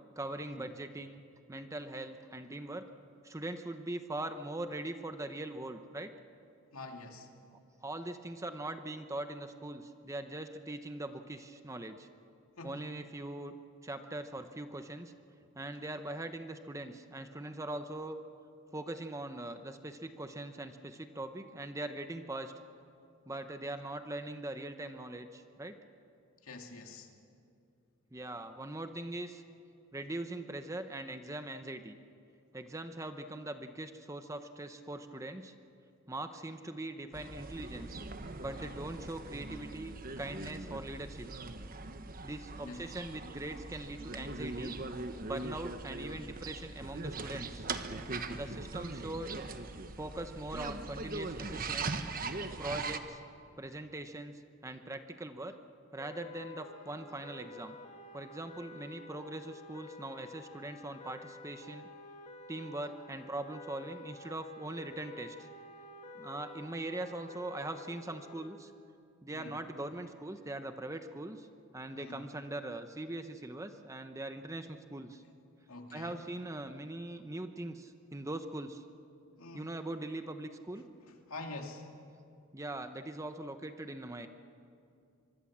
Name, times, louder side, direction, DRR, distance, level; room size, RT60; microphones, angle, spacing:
voice 1, 0.2-1.2 1.5-2.9 3.2-6.1 7.8-12.1 12.6-13.5 13.8-15.1 15.5-18.2 18.7-22.5 23.3-25.7 28.1-29.4 29.9-32.0 32.5-35.5 36.1-38.0 38.4-41.3 42.2-44.8 45.2-47.7 48.3-49.3 50.0-51.9 52.6-53.2 53.6-54.3 54.6-55.5 55.9-57.7 58.1-61.9 62.5-65.5 66.2-68.7 69.2-71.5 71.7-75.2 75.9-78.8 79.5-80.8 82.5-84.3, right 1 dB, 15° right, 8 dB, 0.8 m, -41 dB
voice 2, 6.7-7.3 12.6-12.9 26.4-27.1 38.5-38.8 42.6-42.8 48.2-48.4 69.3-69.6 71.9-72.2 74.4-74.5 75.7-76.2 79.4-79.7 81.1-81.9, left 2 dB, 80° left, 3 dB, 2.5 m, -46 dB
sound 1, 37.1-53.0, right 3 dB, 45° right, 1.2 m, -41 dB
sound 2, 56.0-68.5, left 2 dB, 35° left, 2.3 m, -50 dB
24.5 x 23.5 x 7.4 m, 2.5 s
head